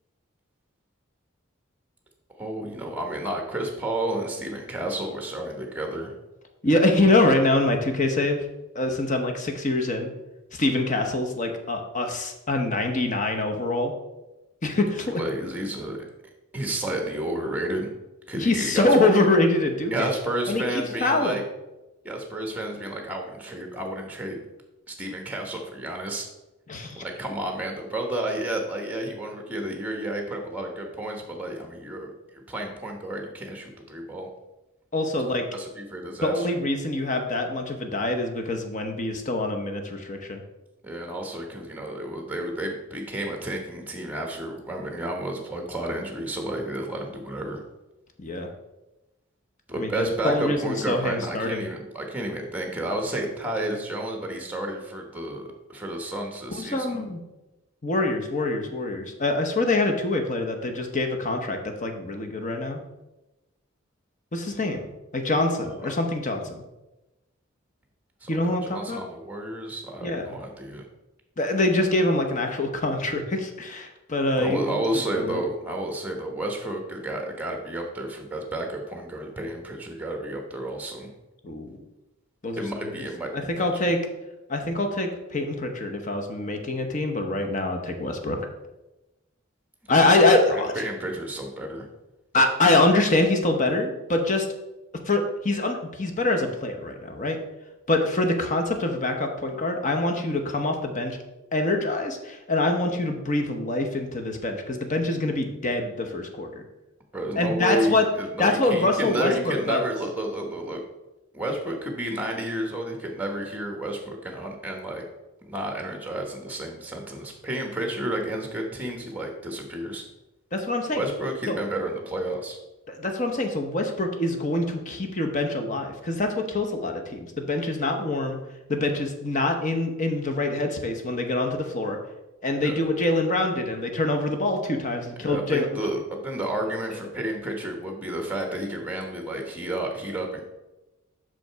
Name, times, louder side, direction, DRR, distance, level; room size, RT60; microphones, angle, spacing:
voice 1, 2.4-6.1 15.1-16.0 16.5-17.9 18.3-18.9 19.9-21.4 22.0-24.4 24.9-26.3 27.0-32.1 32.5-34.3 35.5-36.5 40.8-47.6 49.7-57.0 65.6-66.0 68.2-70.9 74.4-81.1 82.6-83.8 90.5-91.9 107.1-110.8 111.3-115.0 115.4-120.0 120.9-122.6 132.6-132.8 135.2-140.4, right 1 dB, 10° right, 3 dB, 1.0 m, -31 dB
voice 2, 6.6-8.4 8.7-10.1 10.5-13.9 14.6-15.2 18.4-20.1 20.5-21.4 26.7-27.0 34.9-35.4 36.2-40.4 48.2-48.5 49.8-51.6 56.5-57.2 57.8-62.8 64.3-66.6 68.3-69.0 70.0-70.4 71.4-75.4 81.4-81.7 82.4-82.7 83.3-84.0 84.5-88.4 89.9-90.7 92.3-94.5 95.1-97.4 97.9-101.2 101.5-106.6 107.4-108.0 108.4-109.8 120.5-121.0 121.5-121.6 122.9-128.4 128.7-132.0 132.4-135.7, left 2 dB, 35° left, 5 dB, 0.8 m, -25 dB
5.9 x 5.1 x 4.5 m, 1.0 s
head